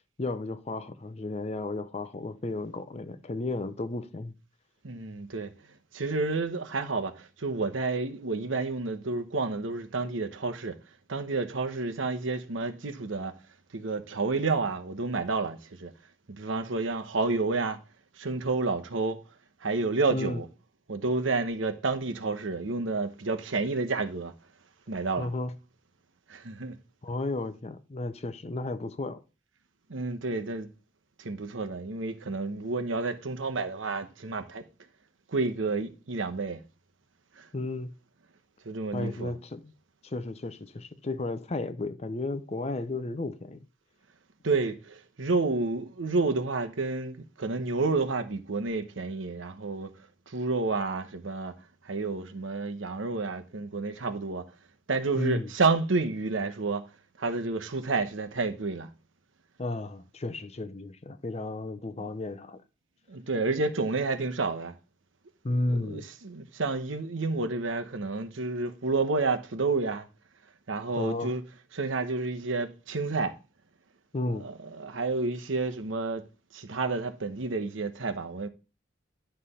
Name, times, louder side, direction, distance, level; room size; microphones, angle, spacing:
voice 1, 0.2-4.3 20.1-20.4 25.2-25.5 27.0-29.2 37.5-37.9 38.9-39.7 40.0-43.7 55.1-55.5 59.6-62.6 65.4-66.0 71.0-71.3 74.1-74.5, left 2 dB, 35° left, 0.6 m, -33 dB
voice 2, 4.8-5.5 5.9-10.7 11.1-13.3 13.7-15.9 16.3-17.8 18.2-19.2 19.6-20.5 20.9-24.3 24.9-25.3 26.3-26.8 29.9-30.7 31.2-34.6 35.3-36.6 37.4-37.5 38.7-39.3 44.4-49.9 50.3-51.5 51.8-54.4 54.9-56.8 57.2-58.9 62.0-62.1 63.1-64.7 65.7-70.0 70.7-71.4 71.7-73.3 74.4-76.2 76.5-78.5, right 3 dB, 90° right, 0.9 m, -30 dB
9.9 x 3.3 x 5.5 m
head